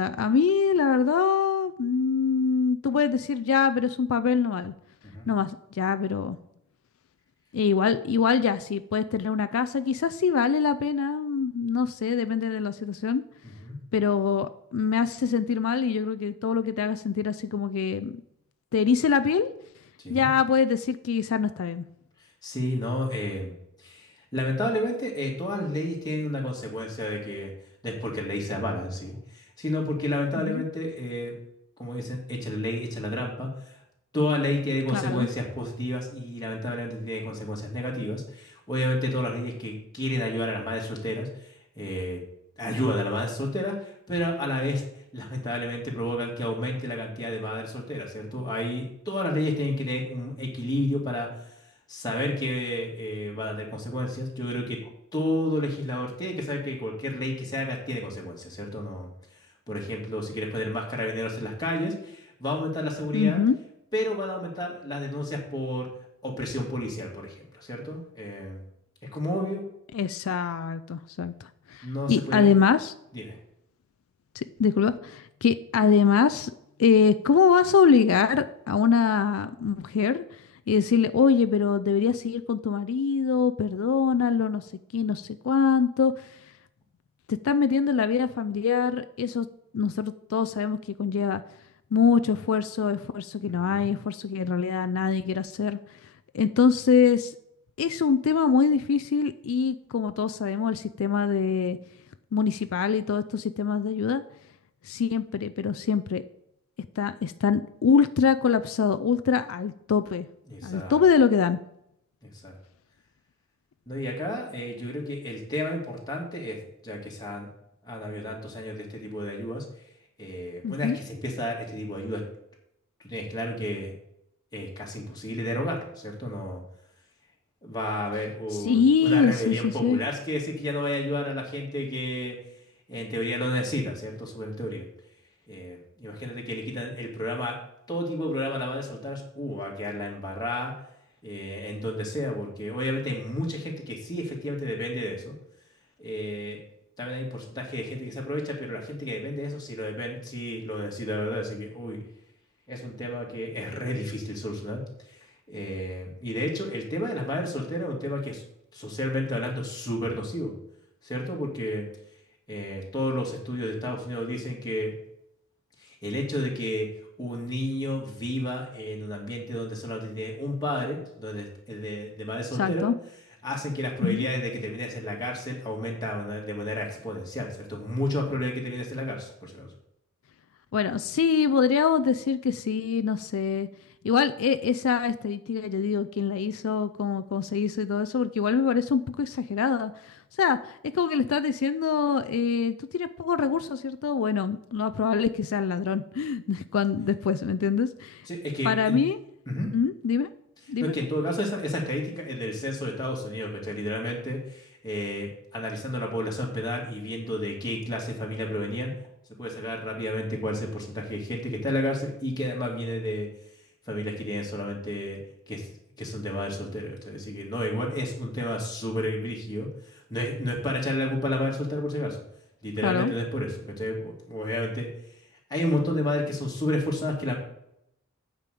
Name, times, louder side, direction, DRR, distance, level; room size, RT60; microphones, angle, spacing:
voice 1, 0.0-4.7 5.3-6.4 7.5-13.2 13.9-18.2 18.7-19.5 20.1-21.8 30.4-30.6 34.9-35.3 63.1-63.6 69.9-71.3 71.7-72.9 74.4-76.5 76.8-80.2 80.7-84.6 84.9-86.1 87.3-89.5 89.7-91.4 91.9-95.8 96.3-97.3 97.8-101.8 102.3-104.2 104.9-106.2 107.0-110.3 110.6-111.6 120.6-121.0 128.6-130.0 172.6-172.9 174.0-174.3 180.7-183.7 184.0-190.6 190.9-198.2 198.6-199.2 199.7-200.3 200.7-200.9 222.8-223.1, left 6 dB, 80° left, 12 dB, 0.4 m, -24 dB
voice 2, 13.4-13.8 20.0-20.3 22.4-23.5 23.8-27.5 27.8-31.4 31.8-33.8 34.1-42.2 42.6-44.8 45.1-51.3 51.9-54.8 55.1-59.1 59.7-63.4 63.9-65.9 66.2-68.6 69.1-69.6 71.8-72.5 73.1-73.4 93.5-93.9 110.5-111.0 112.2-112.5 113.9-117.5 117.8-119.6 120.2-122.2 123.0-123.9 124.5-126.6 127.6-132.4 132.9-134.9 135.5-137.6 137.9-140.7 141.2-145.4 146.0-146.6 147.0-152.0 152.7-154.8 155.1-158.4 158.7-160.5 161.0-161.9 162.5-165.0 165.8-166.9 167.2-172.9 173.4-179.7 198.3-199.0 199.5-199.7 200.8-208.9 209.4-213.3 213.9-215.2 215.5-222.2 222.6-224.9 225.5-227.4, left 1 dB, 20° left, -1 dB, 2.3 m, -31 dB
9.0 x 5.1 x 7.6 m, 0.78 s
head